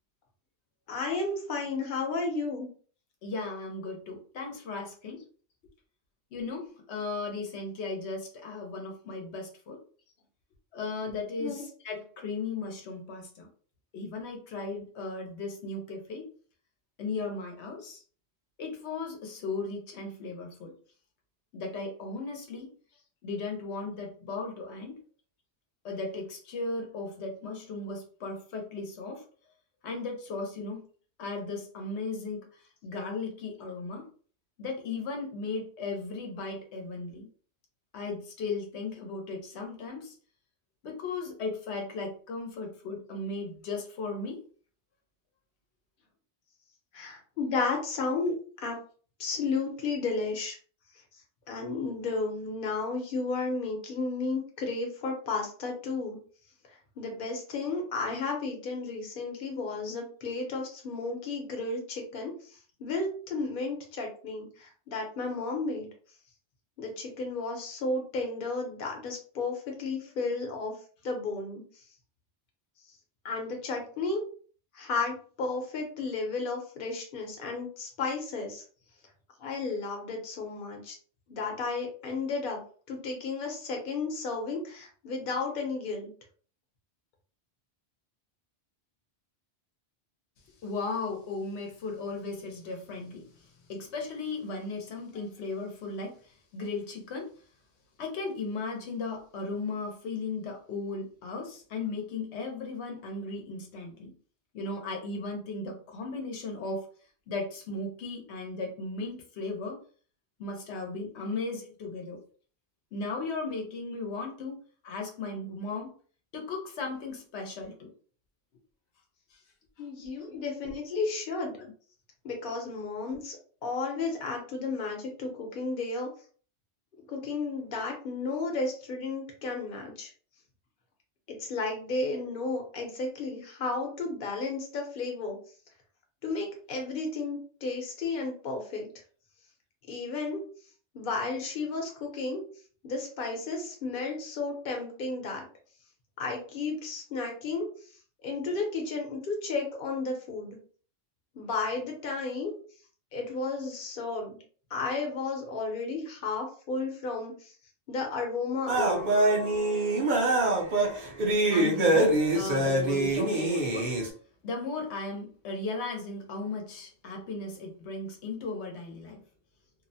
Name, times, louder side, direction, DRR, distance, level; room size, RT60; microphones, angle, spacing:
voice 1, 0.9-2.7 11.4-11.6 46.9-48.8 49.2-50.5 51.5-56.2 57.0-62.3 62.8-65.9 66.8-70.8 71.0-71.6 73.2-74.2 74.7-78.6 79.4-80.9 81.3-82.6 82.9-86.1 119.8-121.6 122.2-126.1 127.1-130.1 131.3-135.4 136.2-138.9 139.9-140.4 140.9-142.4 142.8-145.4 146.2-147.7 148.2-150.6 151.3-152.6 153.1-154.4 154.7-157.5 157.9-159.2, left 3 dB, 55° left, 2 dB, 0.9 m, -33 dB
voice 2, 3.2-5.2 6.3-9.8 10.7-13.5 13.9-16.3 17.0-18.0 18.6-20.7 21.5-22.7 23.2-25.0 25.8-29.2 29.8-30.8 31.2-32.5 32.8-34.1 34.6-37.3 37.9-40.1 40.8-44.4 90.6-97.3 98.0-104.1 104.5-106.9 107.3-109.8 110.4-112.2 112.9-115.9 116.3-117.9 119.3-119.4 120.0-120.4 121.6-121.7 161.5-163.9 164.4-169.2, left 3 dB, 85° left, 2 dB, 0.9 m, -36 dB
sound 1, 158.7-164.1, right 1 dB, 55° right, 0.7 m, -25 dB
2.6 x 2.0 x 2.6 m, 0.43 s
omnidirectional pair, 1.1 m